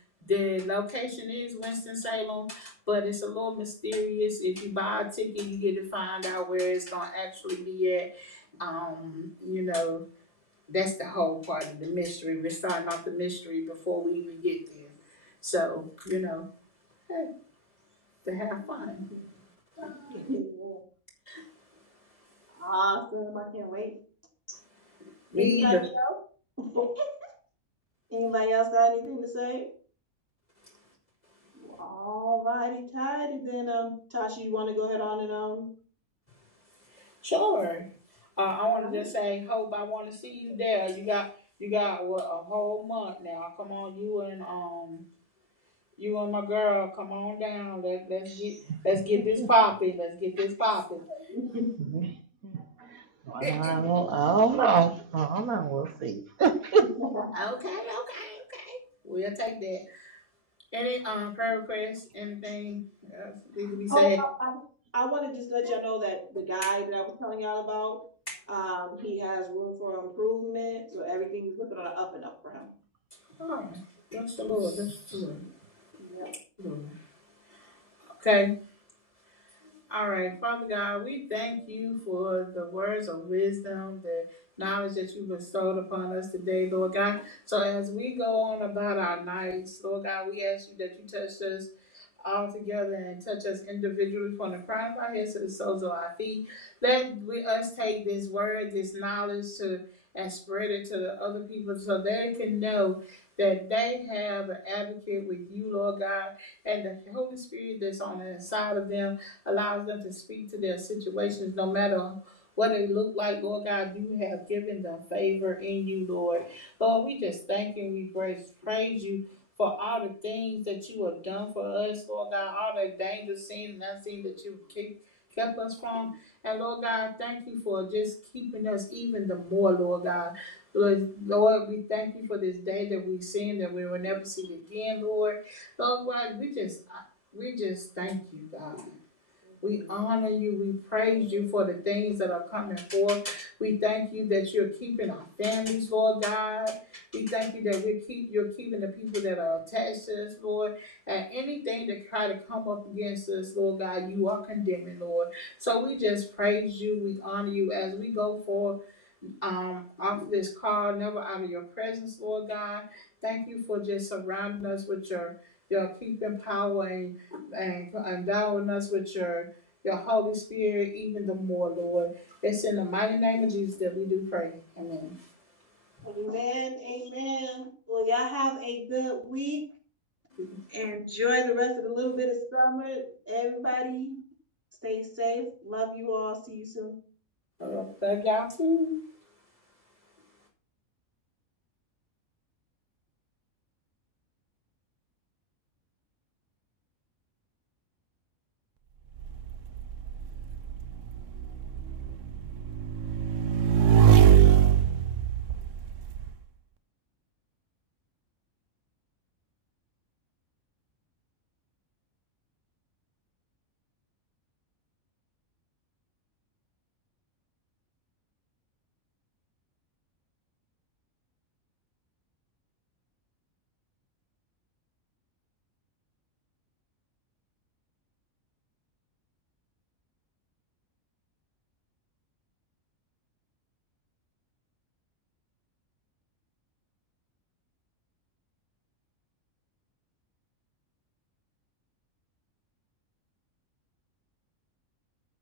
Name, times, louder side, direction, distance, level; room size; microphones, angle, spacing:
voice 1, 0.2-10.0 10.7-16.4 17.1-17.3 18.2-19.1 19.8-20.4 21.3-21.5 24.5-24.6 25.3-25.9 36.9-37.9 38.4-41.3 41.6-45.0 46.0-51.4 53.4-53.7 57.3-58.8 59.0-60.2 60.7-62.8 63.1-64.2 65.6-65.7 68.3-68.4 73.4-73.8 74.1-75.4 76.1-77.0 77.5-78.6 79.6-84.2 84.6-91.7 91.9-99.8 100.1-119.2 119.6-124.9 125.4-137.0 137.3-139.0 139.6-165.3 165.7-169.5 169.8-175.3 180.4-180.5 182.0-182.2 187.6-188.9, left 2 dB, 30° left, 4.4 m, -30 dB
voice 2, 20.1-20.8 22.5-24.0 25.4-26.2 26.6-27.3 28.1-29.7 31.6-35.7 38.7-39.1 51.3-52.1 57.0-57.5 63.9-64.6 64.9-68.0 68.5-72.7 75.4-75.5 76.0-76.3 139.5-139.9 176.0-179.6 180.7-184.2 184.8-187.0, equal, 10° right, 3.8 m, -30 dB
voice 3, 49.2-49.5 51.8-52.1 52.4-56.9, right 5 dB, 85° right, 1.7 m, -26 dB
Motorcycle / Engine, 199.2-206.3, right 9 dB, 65° right, 1.1 m, -22 dB
13.0 x 7.7 x 6.2 m
omnidirectional pair, 1.4 m